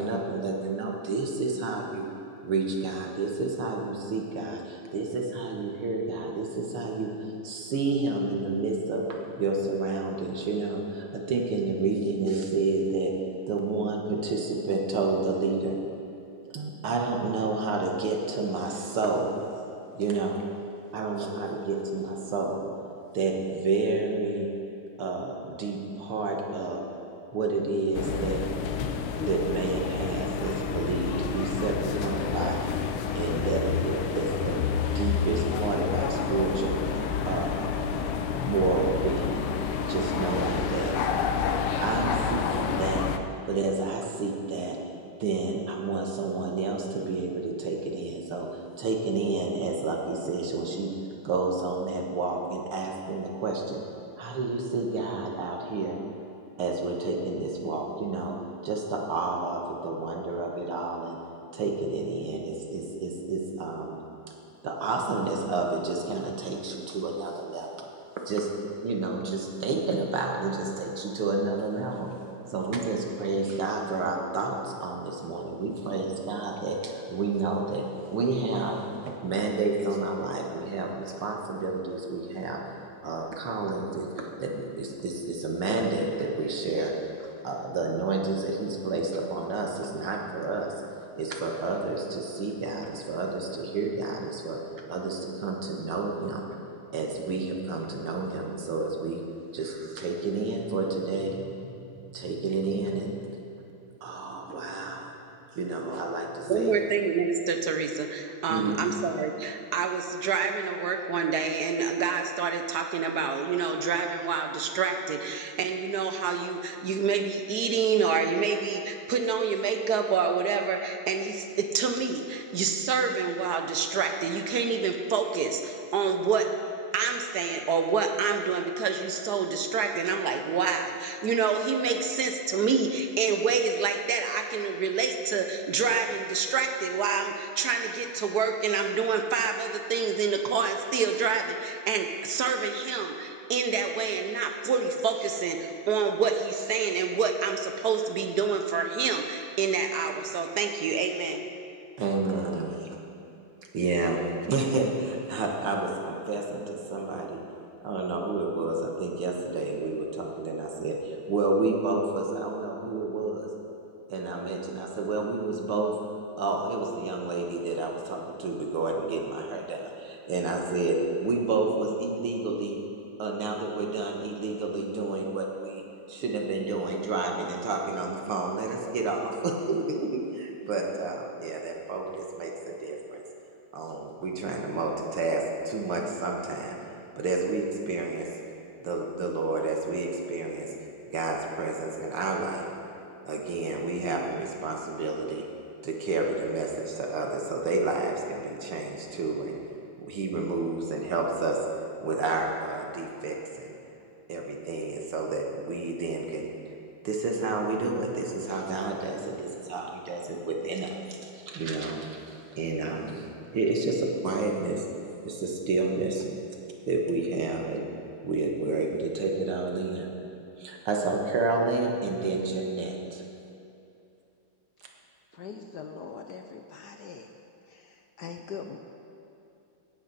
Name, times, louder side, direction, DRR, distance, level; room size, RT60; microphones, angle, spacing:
voice 1, 0.0-2.1 2.4-7.1 7.4-13.1 13.5-15.8 16.5-19.4 19.9-20.4 20.9-22.7 23.1-24.5 25.0-26.8 27.3-28.4 29.2-32.7 33.1-36.8 37.2-38.0 38.4-39.5 39.8-41.0 41.8-43.1 43.4-44.8 45.2-50.9 51.2-53.8 54.2-56.0 56.6-58.4 58.6-61.2 61.5-64.0 64.6-67.9 68.2-68.5 68.8-72.1 72.4-82.6 83.0-86.9 87.2-90.7 91.2-94.6 94.9-96.5 96.9-99.2 99.5-101.9 102.1-103.2 104.0-105.1 105.5-106.7 108.5-108.8 152.0-152.9 153.7-157.4 157.8-163.5 164.1-165.9 166.4-172.8 173.2-183.2 183.7-186.8 187.2-188.3 188.8-190.7 191.1-192.7 193.2-195.5 195.8-199.6 200.0-201.6 202.0-203.8 204.3-206.5 207.0-213.3 213.5-214.8 215.2-216.2 216.9-217.9 218.2-220.1 220.6-223.2, right 3 dB, 90° right, 1 dB, 2.3 m, -30 dB
sound 1, 27.9-43.2, left 7 dB, 90° left, 1.6 m, -29 dB
voice 2, 106.4-126.5 126.9-151.5, right 6 dB, 60° right, 6 dB, 1.2 m, -27 dB
voice 3, 225.3-227.3 227.7-228.8, left 6 dB, 70° left, 5 dB, 1.0 m, -41 dB
16.5 x 11.0 x 4.1 m, 2.7 s
omnidirectional pair, 2.3 m